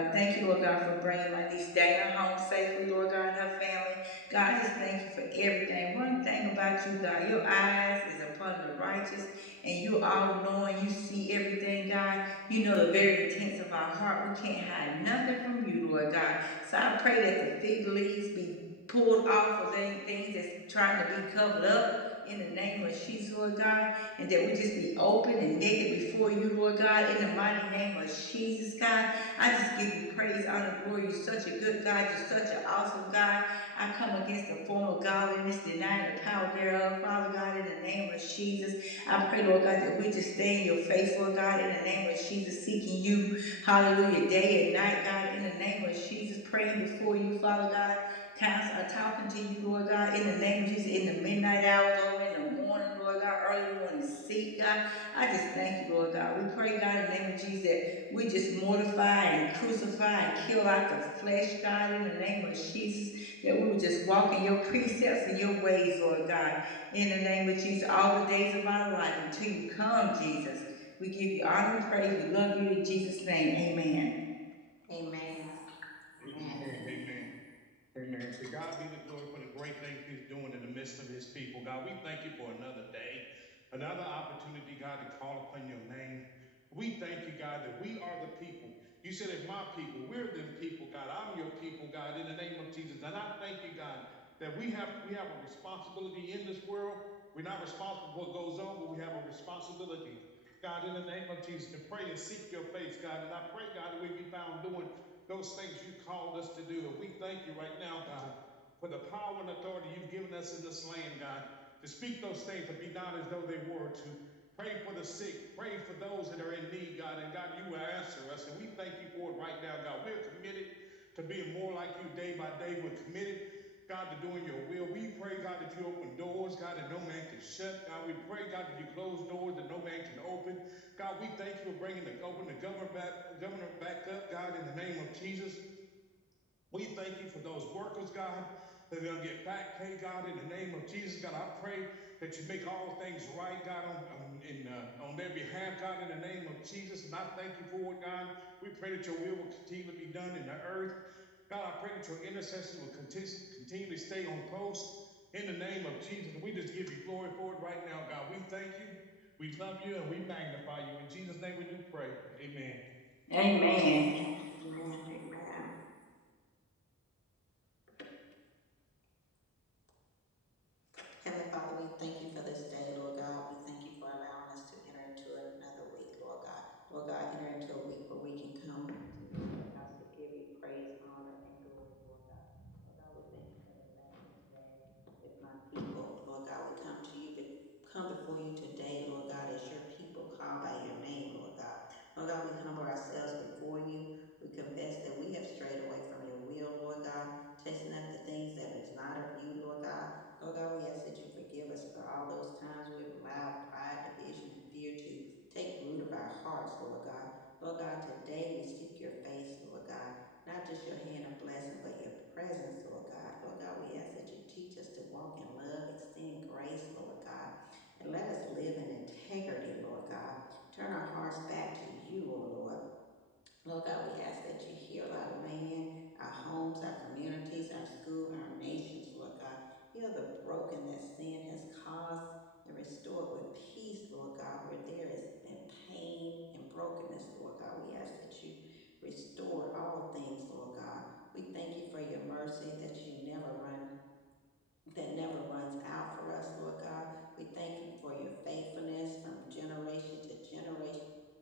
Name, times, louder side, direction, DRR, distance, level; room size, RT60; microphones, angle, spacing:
voice 1, 0.0-18.6 18.9-21.8 22.2-74.1 163.3-164.1, left 1 dB, 65° left, -1 dB, 1.6 m, -30 dB
voice 2, 74.9-75.7 76.1-77.3 163.9-165.8 168.0-168.1 170.9-184.9 185.2-187.5 187.8-205.2 205.5-222.9 223.6-229.6 229.9-232.3 232.6-243.9 244.9-251.0, left 1 dB, 50° left, -3 dB, 2.1 m, -44 dB
voice 3, 76.2-77.3 77.9-97.0 97.3-100.2 100.4-104.9 105.3-108.3 108.8-111.4 111.8-114.1 114.6-135.6 136.7-154.8 155.3-159.0 159.4-162.8, right 1 dB, ahead, -3 dB, 1.3 m, -44 dB
13.0 x 7.4 x 3.7 m, 1.5 s
head